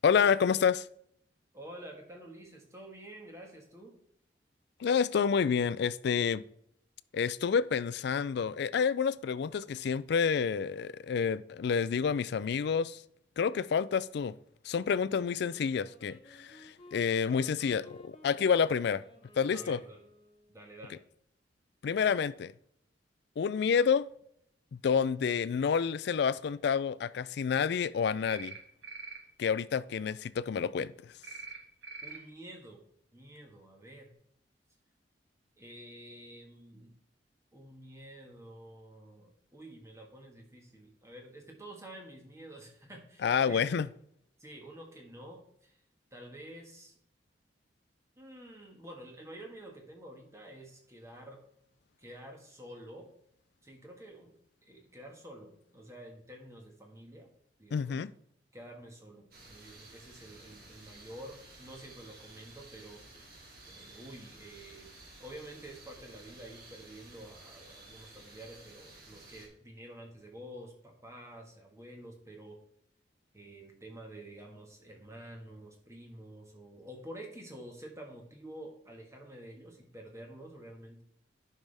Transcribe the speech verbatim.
Hola, ¿cómo estás? Hola, ¿qué tal Ulises? ¿Todo bien? Gracias, ¿tú? Ah, estoy muy bien. Este, estuve pensando, eh, hay algunas preguntas que siempre eh, les digo a mis amigos. Creo que faltas tú. Son preguntas muy sencillas, que eh, muy sencillas. Aquí va la primera. ¿Estás A ver, listo? dale, dale, Ok. dale. Primeramente, un miedo donde no le- se lo has contado a casi nadie o a nadie, que ahorita que necesito que me lo cuentes. Un miedo, miedo, a ver. Em, un miedo. Uy, me la pones difícil. A ver, es que todos saben mis miedos. Ah, Eh, bueno. sí, uno que no. Tal vez. Mm, bueno, el mayor miedo que tengo ahorita es quedar, quedar solo. Sí, creo que eh, quedar solo, o sea, en términos de familia, digamos, Ujú. quedarme solo. Eh, yo creo que ese es el, el- el mayor, no siempre lo comento, pero, eh, uy, eh, obviamente es parte de la vida ir perdiendo a, a algunos familiares, pero los que vinieron antes de vos, papás, abuelos, pero eh, el tema de, digamos, hermanos, primos, o, o por X o Z motivo, alejarme de ellos y perderlos realmente.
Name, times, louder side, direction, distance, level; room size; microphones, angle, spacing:
voice 1, 0.0-0.9 4.8-6.4 7.1-13.0 13.4-14.3 14.6-19.0 19.4-19.8 21.8-22.5 23.4-24.1 24.7-28.5 29.4-30.9 43.2-43.9 57.7-58.1, left 6 dB, 65° left, 0.3 m, -29 dB
voice 2, 1.5-3.9 19.5-20.0 20.5-21.0 32.0-32.8 33.1-34.1 35.6-36.9 37.5-43.8 44.4-45.8 46.1-47.0 48.2-51.4 52.0-53.1 53.6-54.3 54.6-57.3 57.6-58.0 58.5-63.0 63.7-64.9 65.2-72.6 73.3-81.0, right 1 dB, 15° right, 1.6 m, -49 dB
Wind instrument woodwind instrument, 15.4-20.6, left 1 dB, 30° left, 1.6 m, -56 dB
sound 1, 28.2-28.6 28.8-29.2 31.2-31.6 31.8-32.2, right 4 dB, 75° right, 1.7 m, -43 dB
sound 2, 59.3-69.5, right 2 dB, 55° right, 2.2 m, -53 dB
10.5 x 5.7 x 3.4 m
head